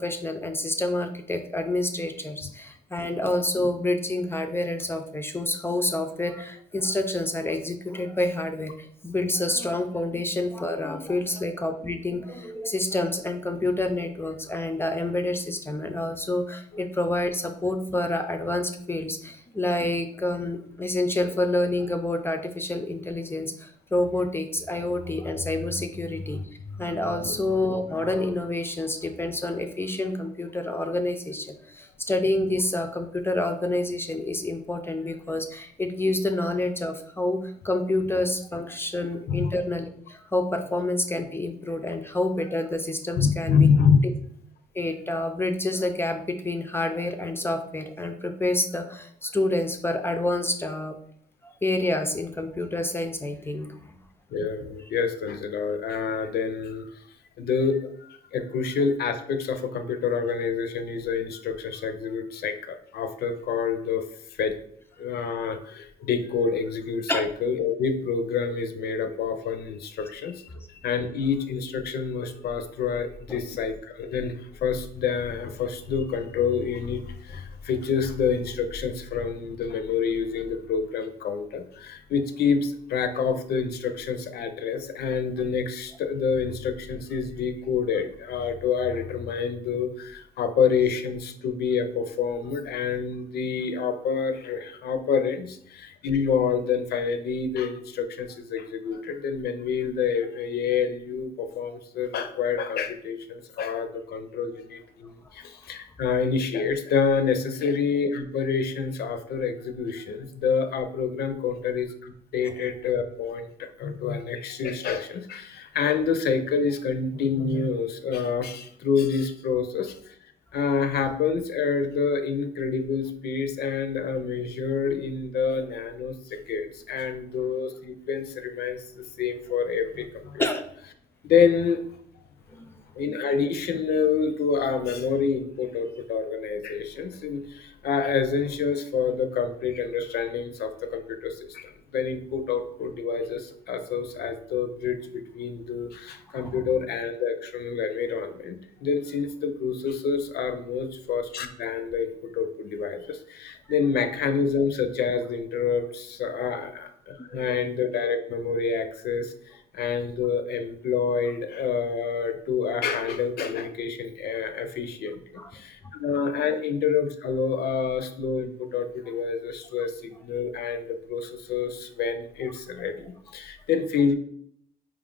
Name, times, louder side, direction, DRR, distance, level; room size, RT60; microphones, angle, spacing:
voice 1, 0.0-37.4 37.6-43.7 44.7-50.9 51.4-53.9 67.1-67.3 73.3-73.4 130.4-130.6 132.5-132.8 146.4-146.6 157.2-157.6 165.4-165.5, left 2 dB, 15° left, 5 dB, 0.4 m, -28 dB
voice 2, 43.2-44.0 54.3-56.9 57.4-64.6 65.0-70.4 70.8-120.1 120.5-130.4 131.2-131.8 132.9-174.1, left 6 dB, 75° left, 8 dB, 0.5 m, -27 dB
4.7 x 2.4 x 3.7 m, 0.65 s
cardioid pair, 130°, 17 cm